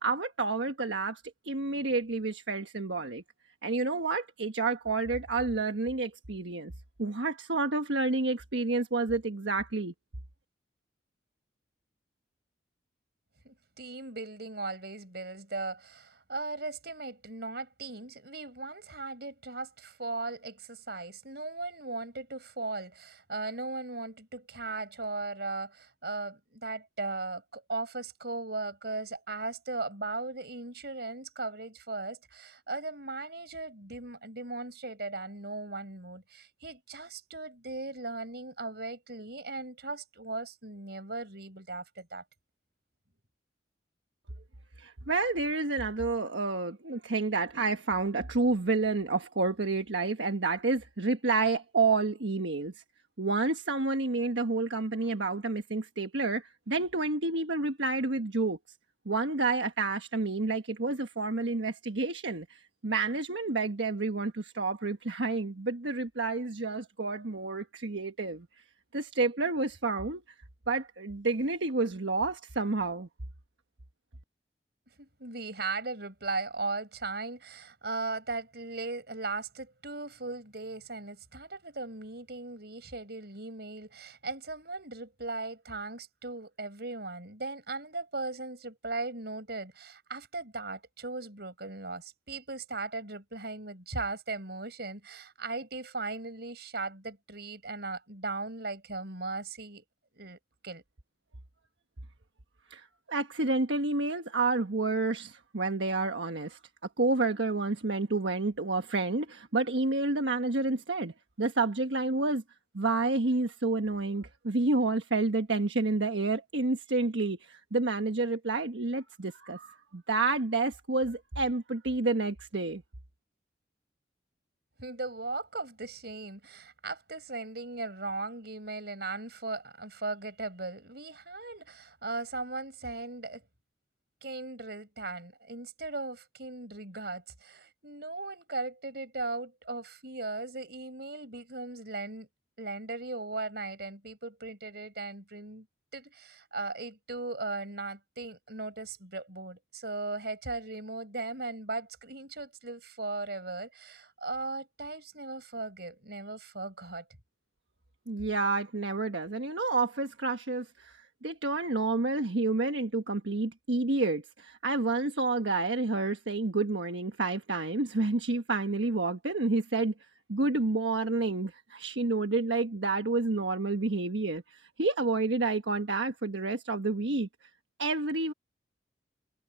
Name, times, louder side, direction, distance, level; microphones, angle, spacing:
voice 1, 0.0-3.2 3.6-6.7 7.0-9.9 44.8-52.7 53.2-58.6 59.0-68.5 68.9-70.2 70.7-73.1 102.7-106.6 107.0-112.4 112.7-122.8 158.1-169.9 170.3-177.3 177.8-178.3, right 3 dB, 85° right, 1.3 m, -29 dB
voice 2, 13.4-42.2 75.0-99.8 100.1-100.8 124.8-133.4 134.2-142.3 142.6-145.7 145.9-157.1, right 3 dB, 60° right, 7.5 m, -38 dB
head